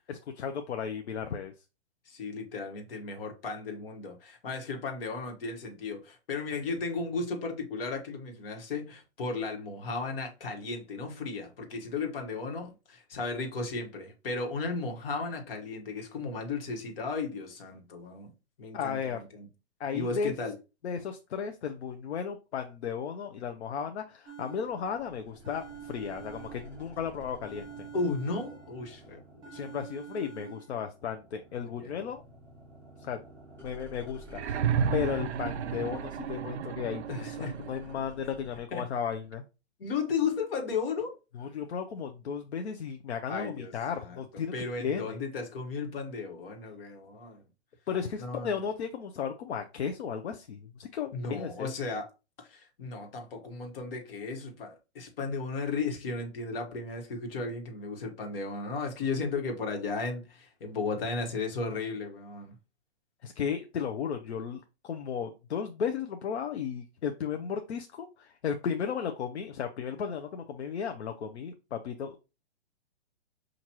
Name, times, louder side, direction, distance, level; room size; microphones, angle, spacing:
voice 1, 0.1-1.5 18.7-19.2 19.8-20.3 20.8-27.7 29.5-32.2 33.0-33.2 33.6-34.6 34.9-39.4 41.3-44.5 44.8-45.2 47.9-51.7 63.2-72.3, left 7 dB, 70° left, 0.6 m, -35 dB
voice 2, 2.0-18.3 18.6-19.5 19.9-20.5 27.9-29.7 31.8-31.9 37.1-37.7 38.7-38.9 39.8-41.1 43.3-44.2 44.5-47.4 48.2-48.6 51.1-52.1 52.4-62.6, left 4 dB, 55° left, 1.4 m, -35 dB
sound 1, 24.3-25.0 25.4-27.0 27.4-29.0 29.4-30.9, right 8 dB, 10° right, 1.4 m, -47 dB
sound 2, 24.5-30.5 30.7-38.6, right 1 dB, 5° left, 1.0 m, -52 dB
sound 3, 34.3-38.1 39.3-39.4, right 7 dB, 75° right, 0.5 m, -32 dB
5.9 x 2.6 x 2.9 m
hypercardioid pair, 150°, 34 cm